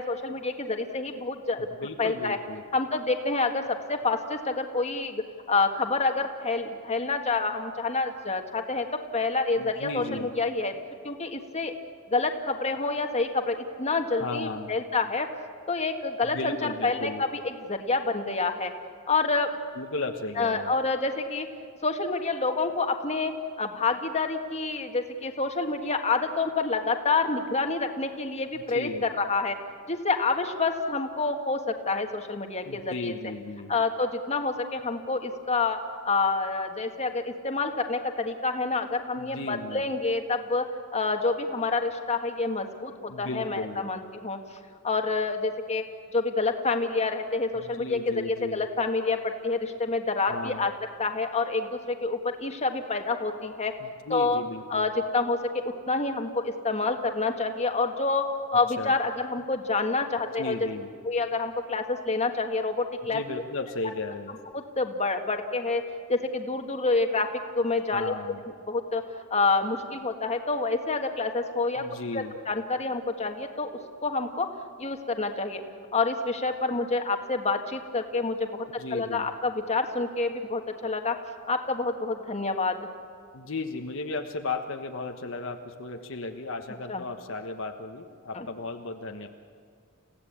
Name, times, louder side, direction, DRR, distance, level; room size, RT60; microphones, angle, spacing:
voice 1, 0.0-1.7 2.0-2.4 2.7-5.2 5.5-8.9 9.1-10.7 11.0-11.7 12.1-15.3 15.7-16.6 16.8-17.1 17.7-18.7 19.1-19.5 20.4-21.5 21.8-23.3 23.6-29.6 29.9-33.1 33.7-35.8 36.0-40.6 40.9-42.9 43.2-44.4 44.8-45.8 46.1-50.7 51.0-53.7 54.1-54.4 54.7-58.2 58.5-60.5 61.1-63.2 64.5-65.8 66.1-67.3 67.6-68.1 68.7-69.0 69.3-71.8 72.1-73.7 74.0-74.5 74.8-75.6 75.9-78.7 78.9-81.2 81.5-82.8 86.9-87.0 88.4-88.5, left 3 dB, 30° left, 4 dB, 1.7 m, -27 dB
voice 2, 1.6-2.6 9.6-10.3 14.2-14.7 16.2-17.2 19.7-20.7 28.5-29.0 32.6-33.7 39.1-39.9 43.1-43.8 47.5-48.7 50.3-50.6 53.8-54.9 58.8-58.9 60.4-60.9 63.1-64.3 67.9-68.4 71.7-72.3 78.8-79.3 83.3-89.3, left 3 dB, 65° left, 4 dB, 1.3 m, -35 dB
29.5 x 16.5 x 8.7 m, 2.2 s
head